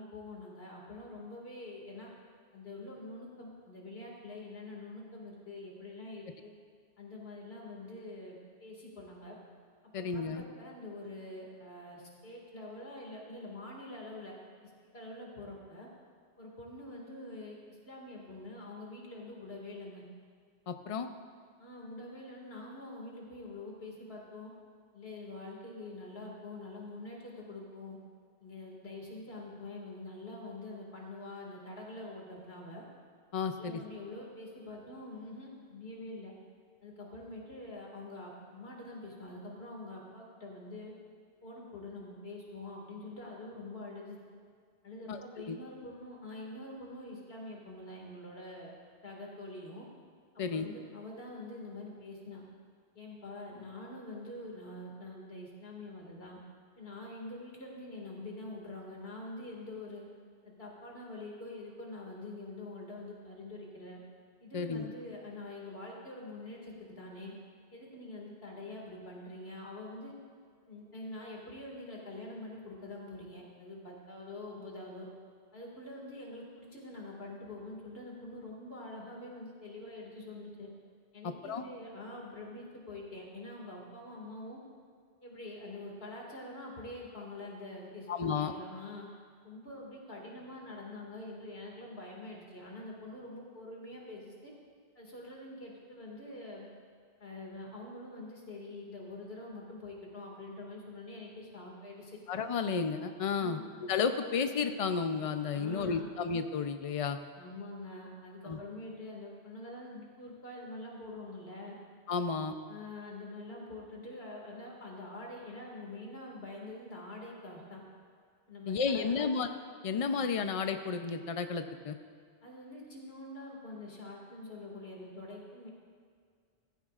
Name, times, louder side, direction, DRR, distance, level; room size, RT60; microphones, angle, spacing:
voice 1, 0.0-2.1 2.5-6.5 7.0-9.4 9.8-14.3 14.6-15.9 16.4-20.0 21.6-24.5 24.9-28.0 28.4-32.8 33.5-36.3 36.8-40.9 41.4-44.2 44.8-48.7 49.0-49.9 50.5-52.4 52.9-56.4 56.8-60.0 60.4-64.0 64.4-67.3 67.7-70.1 70.7-75.1 75.5-80.7 81.1-84.6 85.2-89.1 89.4-94.5 95.0-96.7 97.2-102.2 103.4-103.6 105.5-106.1 107.4-111.7 112.7-117.8 118.5-119.3 122.4-125.7, left 2 dB, 70° left, -2 dB, 2.4 m, -45 dB
voice 2, 9.9-10.4 20.7-21.1 33.3-33.8 45.1-45.2 45.5-45.6 50.4-50.7 64.5-64.9 81.2-81.6 88.1-88.5 102.3-103.6 103.9-107.2 108.5-108.6 112.1-112.6 118.7-119.5 119.8-122.0, left 5 dB, 40° left, 8 dB, 0.6 m, -32 dB
15.0 x 14.5 x 2.5 m, 2.1 s
omnidirectional pair, 1.1 m